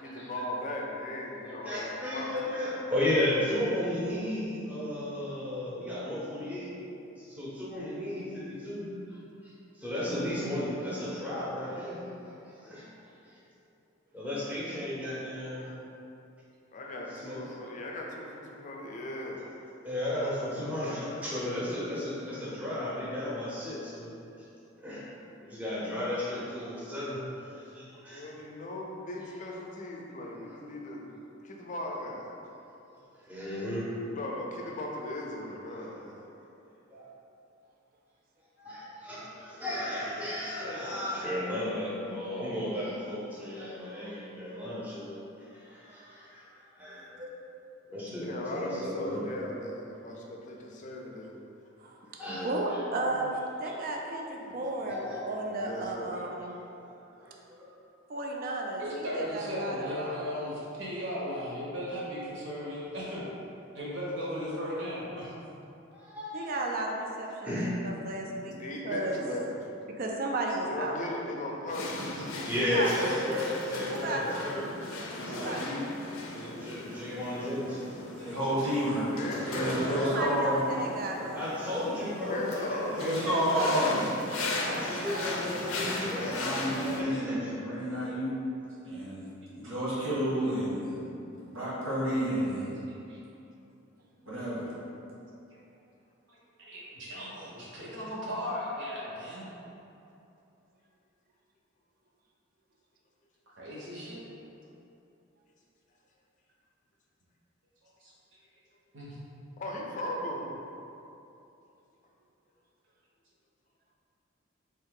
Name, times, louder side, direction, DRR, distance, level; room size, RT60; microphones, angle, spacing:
voice 1, 0.0-2.3 16.7-19.4 27.4-27.6 28.1-31.2 31.4-32.3 34.1-36.2 46.8-47.2 48.2-51.3 52.2-52.5 52.9-53.0 54.4-54.6 55.0-55.2 55.4-56.2 68.4-69.5 70.6-71.9 79.1-80.4 82.3-83.0 109.6-110.5, left 1 dB, 40° left, -1 dB, 0.4 m, -38 dB
voice 2, 1.6-6.7 7.4-8.8 9.8-12.0 12.6-12.8 14.1-15.7 17.2-17.4 19.8-24.1 24.8-25.0 25.4-27.2 27.7-28.2 33.3-33.8 36.9-37.0 38.6-45.1 45.5-46.4 46.8-47.3 47.9-48.3 48.5-49.2 52.2-52.5 53.6-53.7 54.9-55.2 57.2-57.3 66.1-66.5 67.4-67.7 72.5-74.6 75.2-75.8 76.3-77.8 79.6-79.9 81.3-84.1 84.6-86.4 87.0-87.4, left 1 dB, 5° right, -8 dB, 0.7 m, -34 dB
voice 3, 52.3-53.3 53.6-56.5 58.1-60.3 66.3-69.2 70.0-71.0 72.6-73.0 73.3-73.4 73.8-74.5 75.2-75.6 79.7-81.5 83.2-84.0 84.3-85.6, right 2 dB, 45° right, 0 dB, 0.4 m, -34 dB
voice 4, 58.8-63.2 63.7-65.3 72.7-72.8 73.1-73.2 92.9-93.2 96.3-99.5 103.5-104.3 108.0-108.1 108.9-109.2, equal, 60° right, -6 dB, 0.9 m, -37 dB
sound 1, 71.7-87.0, left 2 dB, 85° left, 0.5 m, -38 dB
voice 5, 78.2-79.2 79.5-80.6 83.0-84.0 86.1-88.4 88.8-89.3 89.5-91.0 91.4-92.8 94.2-94.7, equal, 80° right, -9 dB, 1.5 m, -30 dB
3.4 x 2.7 x 3.7 m, 2.8 s
head